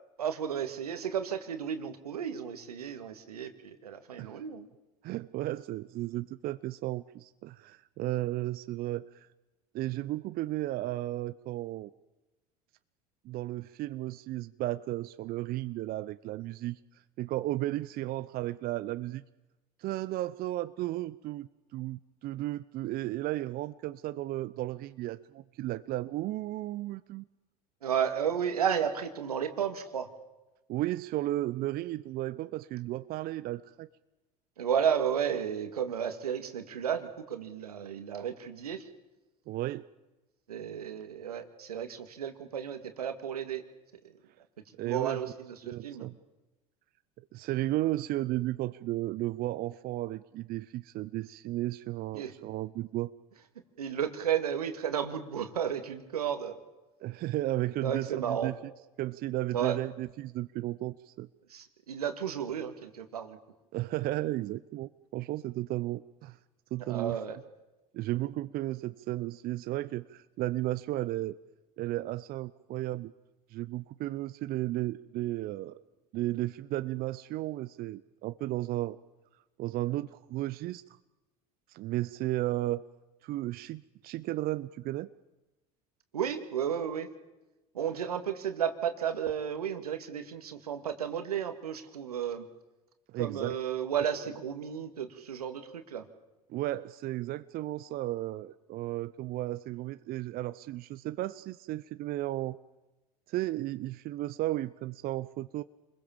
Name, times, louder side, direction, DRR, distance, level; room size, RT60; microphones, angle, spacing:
voice 1, 0.2-4.7 27.8-30.1 34.6-38.8 40.5-43.6 44.8-46.1 52.1-52.3 53.8-56.6 57.8-58.5 59.5-59.8 61.5-63.4 66.9-67.4 86.1-87.1 87.7-92.5 93.2-96.1, right 8 dB, 90° right, 8 dB, 2.0 m, -33 dB
voice 2, 5.0-9.3 9.7-11.9 13.2-16.8 17.2-19.2 19.8-27.2 30.7-33.9 39.5-39.8 44.8-45.2 45.6-46.1 47.3-53.1 57.0-58.6 59.0-61.3 63.7-66.4 66.7-67.2 67.9-71.4 71.8-73.1 73.5-75.8 76.1-79.0 79.6-80.8 81.7-82.8 83.2-85.1 93.1-93.6 96.5-102.6 103.3-105.6, right 16 dB, 50° right, 14 dB, 0.7 m, -34 dB
28.0 x 21.5 x 7.2 m, 1.1 s
hypercardioid pair, 75°, 19 cm